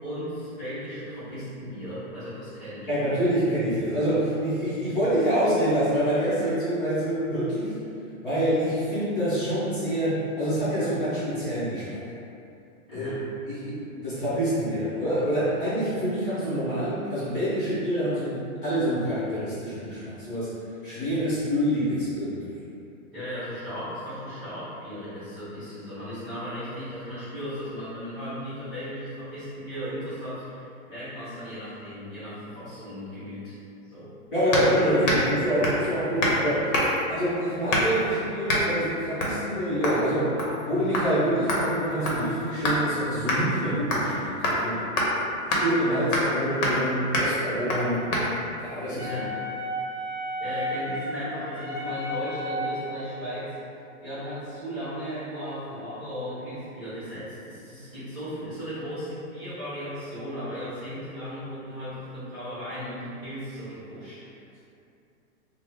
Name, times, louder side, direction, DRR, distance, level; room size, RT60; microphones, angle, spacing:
voice 1, 0.0-2.9 12.9-13.2 23.1-33.6 33.9-34.1 34.4-34.5 49.0-49.3 50.1-53.5 54.0-64.6, equal, 10° right, -19 dB, 0.9 m, -36 dB
voice 2, 2.9-7.8 8.2-12.1 12.9-13.1 13.5-20.5 20.8-22.6 34.3-36.7 37.1-44.8 45.4-48.1 48.6-49.1, equal, 35° left, -12 dB, 0.8 m, -26 dB
sound 1, 34.5-34.7 35.0-35.3 35.6-35.9 36.2-36.4 36.7-37.1 37.7-38.0 38.5-38.7 39.2-39.4 39.8-40.0 40.4-40.7 40.9-41.1 41.5-42.8 43.3-43.4 43.9-44.1 44.4-44.6 45.0-45.1 45.5-45.6 46.1-46.3 46.6-46.8 47.1-47.3 47.7-47.8 48.1-48.3, left 1 dB, 65° left, 0.9 m, -25 dB
Wind instrument woodwind instrument, 49.0-53.2, left 1 dB, 50° right, 0.7 m, -33 dB
3.1 x 2.1 x 3.4 m, 2.6 s
hypercardioid pair, 175°, 44 cm